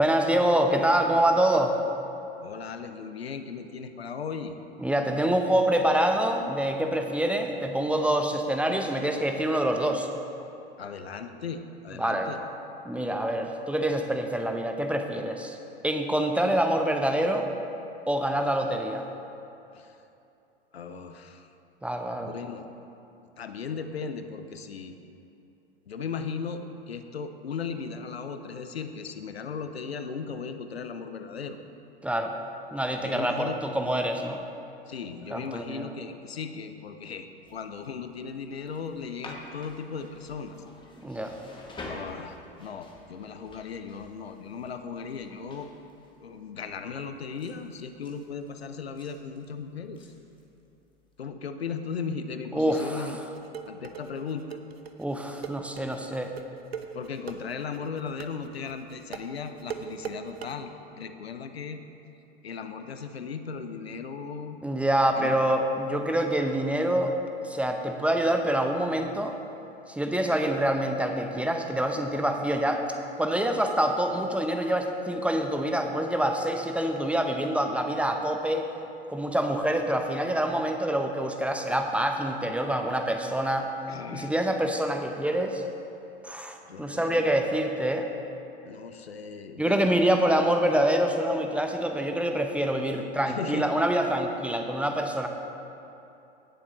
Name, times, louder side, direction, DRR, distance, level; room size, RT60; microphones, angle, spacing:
voice 1, 0.0-1.8 4.8-10.1 12.0-12.3 12.8-15.6 15.8-17.5 18.1-19.1 21.8-22.3 32.0-32.3 32.7-34.4 35.3-35.9 41.0-41.3 52.5-53.2 55.0-56.3 64.6-67.1 67.4-69.3 69.9-72.9 73.2-78.7 79.1-83.7 84.1-85.6 86.2-88.1 89.6-95.3, right 1 dB, 5° right, 4 dB, 0.7 m, -26 dB
voice 2, 2.4-4.6 10.8-12.4 19.7-20.0 20.7-21.5 22.2-22.7 23.4-25.0 25.9-31.6 33.0-33.6 34.9-40.6 41.9-45.7 46.2-50.1 51.2-53.2 53.7-54.6 56.9-60.7 61.0-61.8 62.4-64.6 65.2-65.3 83.9-84.3 86.7-87.2 88.7-90.1 93.3-93.7, left 5 dB, 85° left, 8 dB, 0.7 m, -37 dB
sound 1, 37.4-51.2, left 2 dB, 15° left, 1.5 m, -49 dB
sound 2, 53.1-60.5, right 7 dB, 80° right, 0.7 m, -39 dB
17.0 x 7.3 x 3.1 m, 2.8 s
figure-of-eight pair, 90°, 30 cm